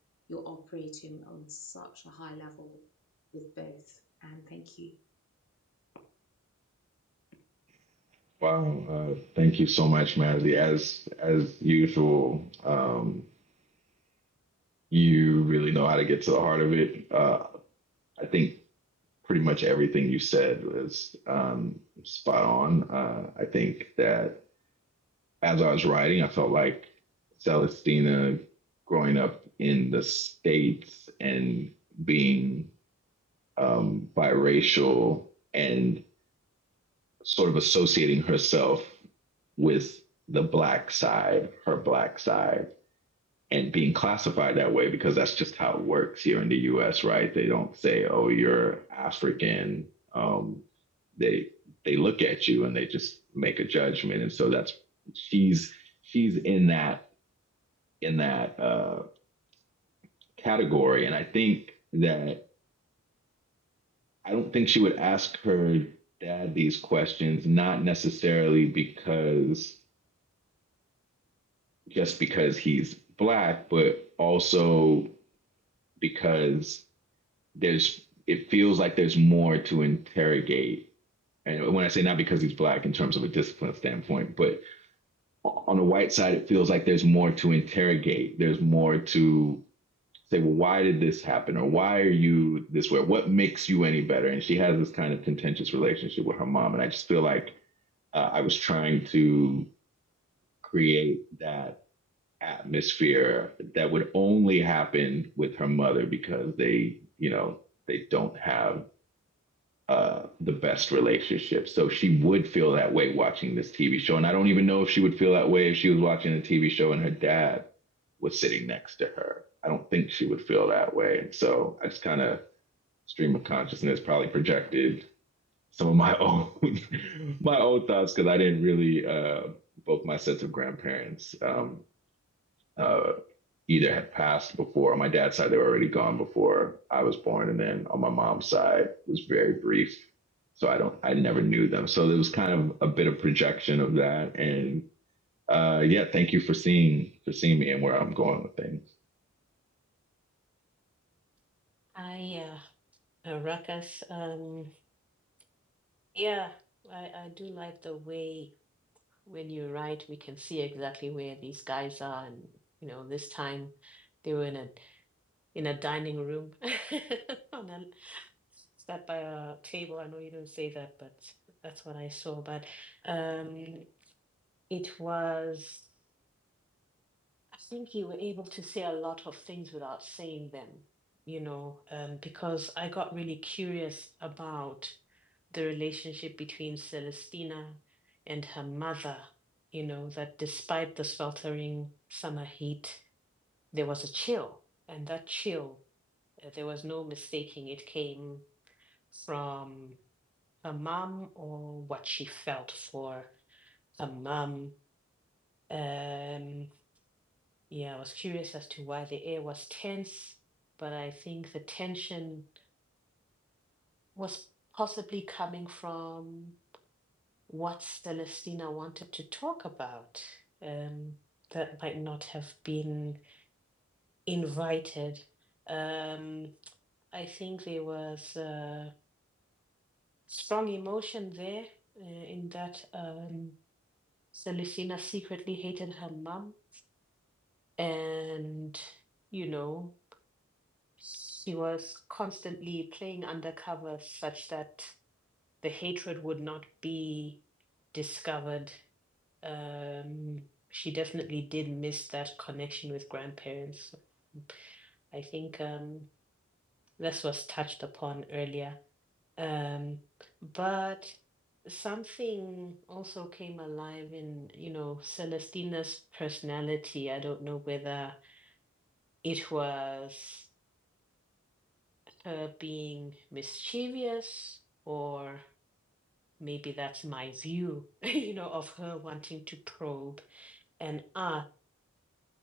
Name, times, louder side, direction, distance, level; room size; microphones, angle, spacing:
voice 1, 0.3-2.8 3.3-4.9, left 1 dB, 65° left, 4.0 m, -45 dB
voice 2, 8.4-13.2 14.9-17.5 18.2-18.5 19.3-21.8 22.0-24.4 25.4-26.8 27.4-28.4 28.9-31.7 32.0-32.7 33.6-35.2 35.5-36.0 37.2-38.9 39.6-40.0 40.3-42.7 43.5-49.9 50.1-50.6 51.2-51.4 51.8-54.7 55.1-55.8 56.1-57.0 58.0-59.1 60.4-61.6 61.9-62.4 64.2-65.9 66.2-69.7 71.9-75.1 76.0-76.8 77.6-78.0 78.3-80.8 81.5-84.8 85.4-89.6 90.3-97.5 98.1-99.7 100.7-101.7 102.4-107.6 107.9-108.8 109.9-117.6 118.2-122.4 123.2-125.0 125.8-129.5 129.9-131.8 132.8-133.2 133.7-140.0 140.6-144.8 145.5-148.8, right 2 dB, 30° right, 0.7 m, -25 dB
voice 3, 151.9-152.7 153.2-154.8 156.1-158.5 159.3-162.5 162.8-165.0 165.5-168.3 168.6-171.3 171.6-173.9 174.7-175.9 177.6-180.8 181.3-185.0 185.5-187.8 188.3-189.3 189.7-193.0 193.7-194.6 194.9-195.8 196.4-198.4 198.8-200.0 200.6-204.7 205.7-206.7 207.7-210.3 210.8-212.4 214.2-214.5 214.7-216.5 217.5-221.1 221.5-223.4 224.3-225.2 225.7-226.7 227.1-228.9 230.3-233.5 234.3-236.8 237.8-239.0 239.3-239.9 241.0-244.9 245.6-247.3 247.9-248.8 249.4-250.4 250.7-253.9 254.3-256.1 257.0-258.8 259.4-261.2 261.6-268.5 269.2-270.5 272.2-274.6 274.9-275.5 276.4-281.4, right 1 dB, 5° right, 1.4 m, -38 dB
12.5 x 8.3 x 3.7 m
head